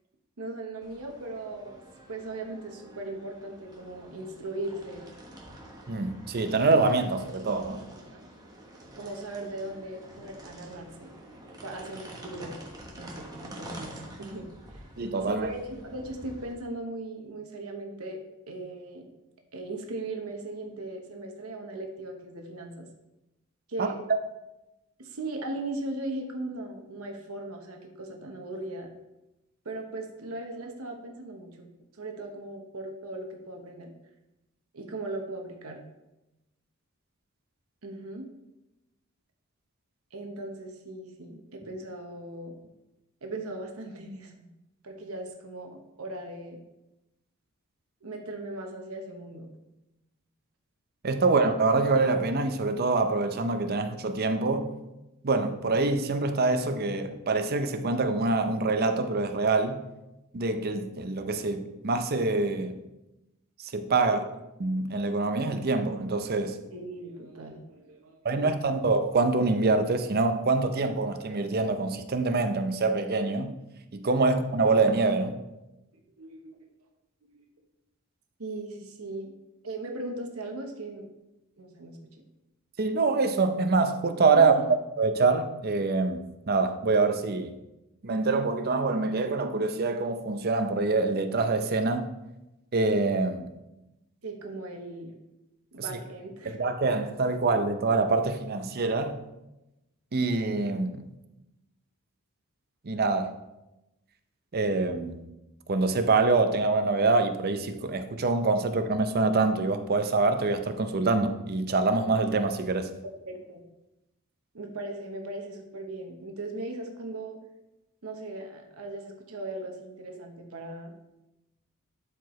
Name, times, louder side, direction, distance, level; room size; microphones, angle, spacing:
voice 1, 0.4-1.8 2.1-5.1 8.1-8.2 9.0-11.1 11.6-12.6 13.0-14.8 15.3-18.2 18.5-19.1 19.5-22.9 23.7-24.0 25.0-28.9 29.6-31.7 32.0-33.9 34.7-35.8 37.8-38.3 40.1-42.6 43.2-44.5 44.8-46.6 48.0-49.5 66.7-68.4 76.2-76.6 77.2-77.5 78.4-79.3 79.6-81.1 81.6-82.1 84.3-84.7 94.2-95.1 95.7-96.6 113.2-113.6 114.5-117.4 118.0-120.9, right 2 dB, 75° right, 1.0 m, -38 dB
sound 1, 0.8-16.5, right 1 dB, 15° right, 1.1 m, -47 dB
voice 2, 5.9-7.8 15.0-15.5 23.8-23.9 51.0-54.7 55.2-59.8 60.3-62.8 63.6-64.2 64.6-66.6 68.2-73.6 73.9-75.4 82.8-84.5 85.0-87.5 88.0-92.1 92.7-93.5 95.9-96.0 96.4-99.2 100.1-101.1 102.8-103.3 104.5-105.2 105.7-112.9, right 3 dB, 45° right, 0.6 m, -25 dB
12.0 x 4.7 x 3.1 m
head